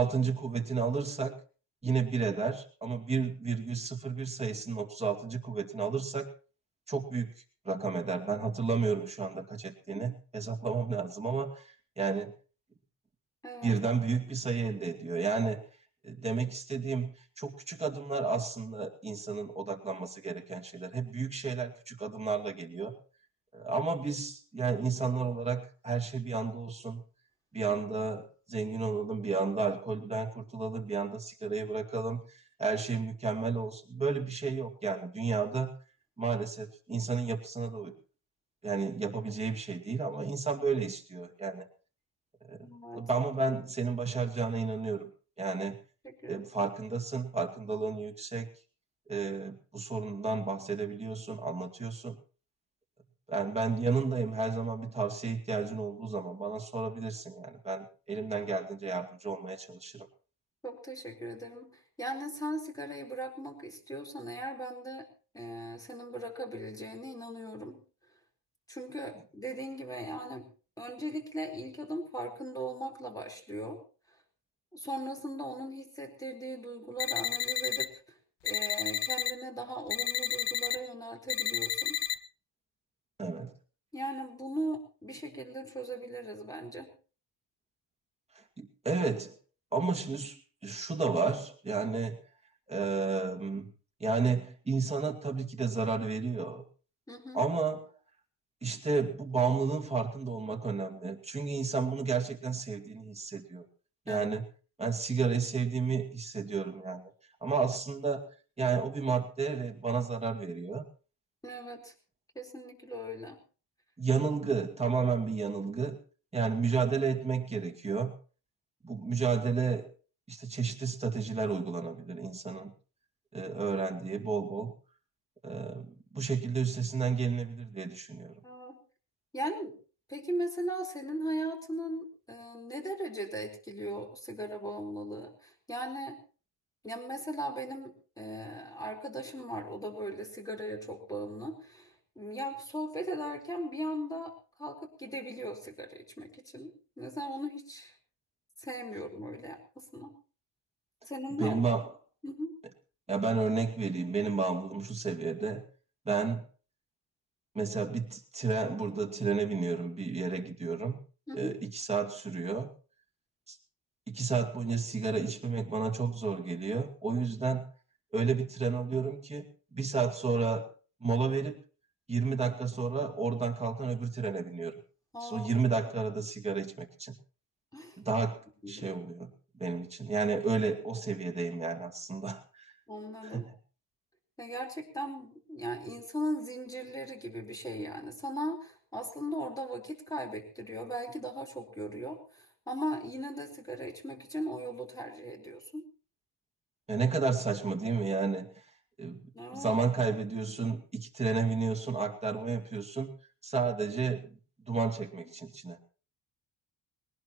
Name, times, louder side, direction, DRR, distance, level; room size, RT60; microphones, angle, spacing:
voice 1, 0.0-1.4 1.8-6.3 6.9-7.3 7.6-12.3 13.6-15.6 16.0-17.1 17.4-22.9 23.5-27.0 27.5-35.7 36.2-37.9 38.6-41.7 42.5-42.6 42.9-45.1 45.4-45.8 46.3-48.5 49.1-52.2 53.3-60.1 83.2-83.5 88.6-89.4 89.7-92.2 92.7-93.7 94.0-96.6 97.3-97.9 98.6-103.7 104.1-104.4 104.8-107.1 107.4-110.8 114.0-116.0 116.3-118.2 118.8-119.9 120.3-122.7 123.3-124.7 125.4-128.4 151.4-151.9 153.1-155.6 156.1-156.4 157.5-161.0 161.3-162.7 163.5-163.6 164.1-167.6 168.1-170.7 171.0-171.6 172.1-174.7 175.2-177.1 178.0-179.3 179.6-182.7 183.2-183.4 196.9-198.5 199.0-199.2 199.5-203.1 203.4-204.3 204.7-205.8, right 4 dB, 15° right, 2 dB, 2.3 m, -32 dB
voice 2, 42.6-43.1 46.0-46.5 60.6-65.1 65.3-67.8 68.7-70.5 70.8-73.8 74.7-77.9 78.4-82.0 83.9-86.9 97.1-97.4 104.1-104.3 111.4-111.9 112.3-113.4 128.4-128.8 129.3-129.7 130.1-136.2 136.8-144.3 144.6-147.9 148.6-150.1 151.0-151.7 152.2-152.5 161.3-161.5 175.1-175.6 177.7-178.0 178.6-178.9 182.9-183.5 184.4-195.8 199.3-199.7 205.2-205.3, right 1 dB, 10° left, 3 dB, 4.3 m, -38 dB
sound 1, 77.0-77.9 78.4-79.3 79.9-80.8 81.3-82.1, left 11 dB, 70° left, 1.1 m, -31 dB
21.0 x 19.0 x 3.1 m, 0.37 s
cardioid pair, 115°, 44 cm